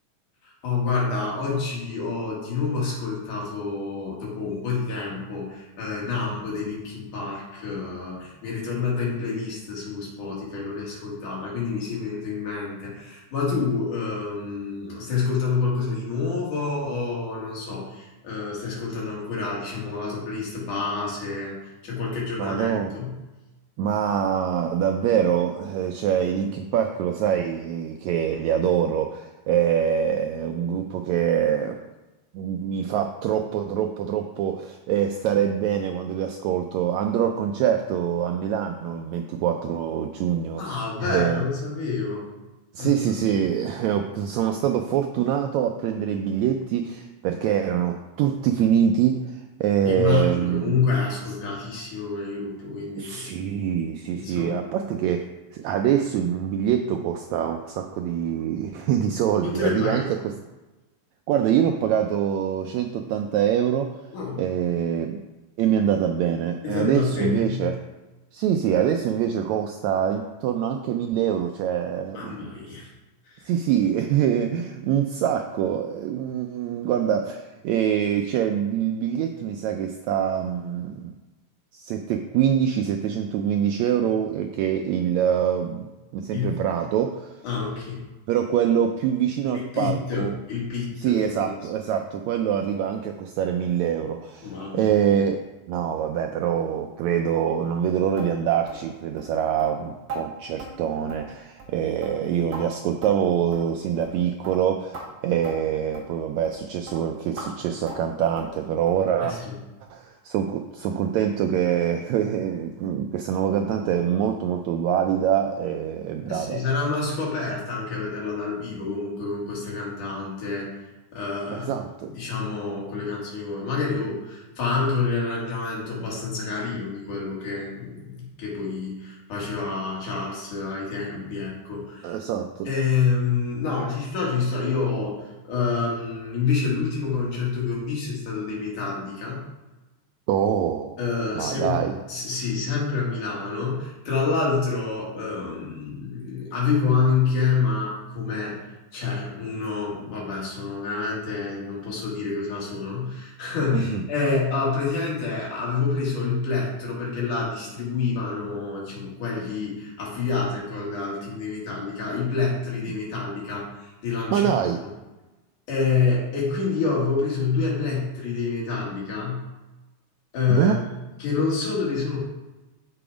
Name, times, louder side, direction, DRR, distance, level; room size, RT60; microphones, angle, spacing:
voice 1, 0.4-23.1 40.6-42.3 42.8-43.1 49.8-53.2 54.1-54.6 59.4-60.1 64.1-64.4 66.6-67.7 72.1-72.9 73.3-73.5 86.3-86.6 87.4-88.0 89.5-91.6 94.4-94.9 109.2-109.5 116.3-120.8 121.1-132.2 132.7-139.4 141.0-141.8 142.1-148.6 148.9-164.5 164.8-164.9 165.7-169.4 170.3-170.7 171.2-172.2, left 4 dB, 75° left, -4 dB, 3.7 m, -27 dB
voice 2, 22.4-22.9 23.8-31.8 32.3-41.4 42.7-50.7 53.0-60.2 61.3-64.0 64.4-65.2 65.6-67.8 68.3-72.3 73.4-81.1 81.7-85.9 86.1-87.3 88.3-90.4 91.0-109.4 109.9-116.6 121.5-122.1 132.0-132.7 140.3-141.0 141.3-142.0 153.7-154.0 164.3-164.8 170.5-170.8, right 9 dB, 85° right, 5 dB, 1.6 m, -24 dB
sound 1, 98.2-98.3 98.7-98.8 99.2-99.3 99.6-99.7 100.1-100.2 100.6-100.7 101.1-101.3 101.6-101.7 102.0-102.6 103.0-103.2 103.5-103.7 104.0-104.2 104.4-104.6 104.9-105.1 105.4-105.6 105.9-106.1 106.4-106.6 106.9-107.0 107.4-107.5 107.9-108.1 108.4-108.5 108.9-109.0 109.4-109.5 109.9-110.0 110.4-110.5, right 3 dB, 30° right, 2.9 m, -38 dB
6.9 x 6.8 x 5.0 m, 1.1 s
omnidirectional pair, 3.7 m